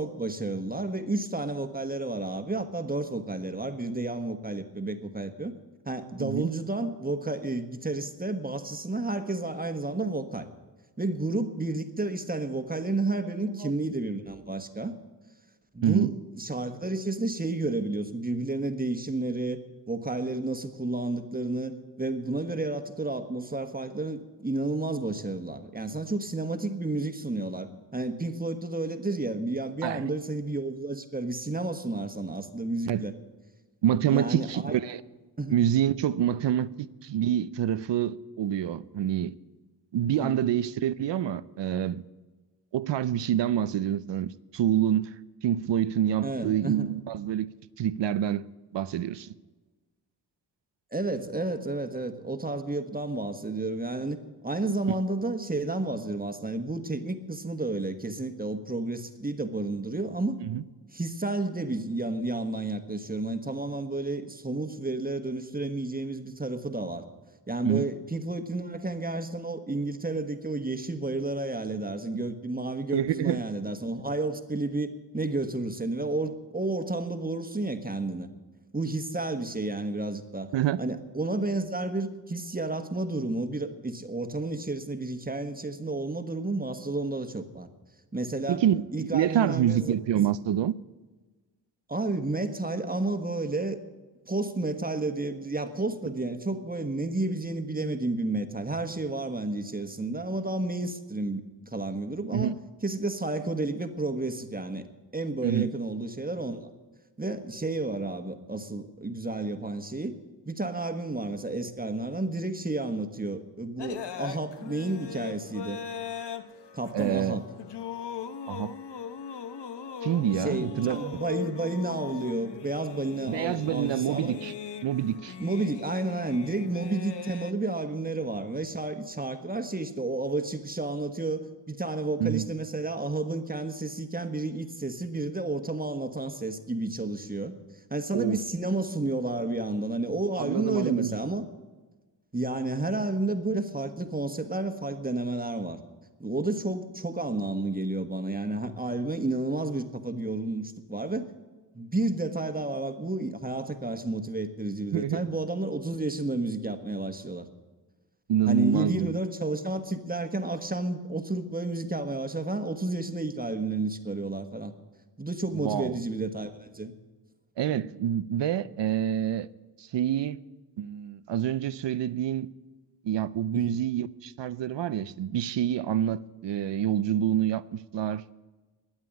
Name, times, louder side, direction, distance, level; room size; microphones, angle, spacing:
voice 1, 0.0-5.5 5.8-10.5 11.0-15.0 15.7-19.6 19.9-33.1 34.1-34.8 35.4-35.6 40.1-40.4 46.2-46.9 50.9-60.4 60.9-67.1 67.5-78.3 78.7-80.5 80.8-87.7 88.1-88.6 88.9-90.3 91.9-93.8 94.3-102.6 102.8-104.9 105.1-106.7 107.2-110.1 110.4-115.8 116.7-117.5 120.3-124.4 125.4-137.5 137.9-141.4 142.3-145.8 146.2-151.3 151.7-157.5 158.5-164.7 165.2-166.9 173.5-173.8, right 2 dB, 20° right, 1.4 m, -31 dB
voice 2, 13.4-13.7 15.8-16.1 29.8-30.0 32.9-33.0 33.8-35.0 35.5-36.7 37.0-39.3 39.9-42.0 42.7-45.2 45.4-47.5 47.8-48.5 48.7-49.3 60.5-60.6 67.6-67.9 72.9-73.4 80.5-80.8 88.5-90.8 102.3-102.6 105.4-105.7 116.9-117.4 118.5-118.8 120.0-121.0 123.3-124.5 124.8-125.3 132.2-132.5 138.1-138.4 140.4-141.3 154.9-155.3 158.3-159.1 165.5-166.0 167.6-169.5 169.8-170.4 170.8-172.5 173.0-178.3, right 10 dB, 85° right, 0.6 m, -27 dB
sound 1, 113.8-127.5, left 8 dB, 80° left, 0.9 m, -39 dB
12.5 x 8.9 x 9.8 m
cardioid pair, 50°, 42 cm